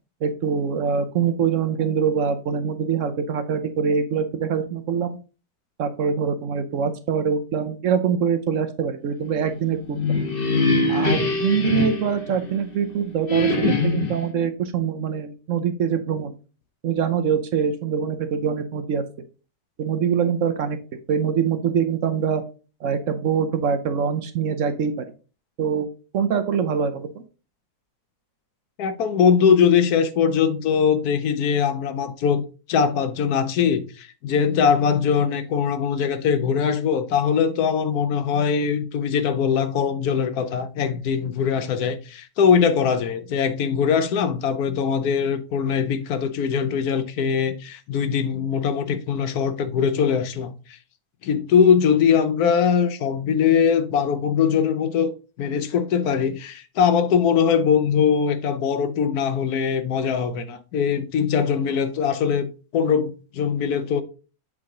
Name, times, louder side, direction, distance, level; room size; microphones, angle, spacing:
voice 1, 0.2-5.2 5.8-10.0 10.9-13.5 13.8-16.3 16.8-19.0 19.8-20.8 21.1-22.4 22.8-25.0 25.6-25.9 26.1-27.2, right 7 dB, 60° right, 0.9 m, -24 dB
sound 1, 9.7-12.8 13.3-14.3, left 2 dB, 40° left, 1.2 m, -23 dB
voice 2, 28.8-32.4 32.7-50.5 51.2-55.1 55.4-64.0, left 7 dB, 75° left, 1.2 m, -21 dB
7.7 x 3.7 x 3.7 m
omnidirectional pair, 1.6 m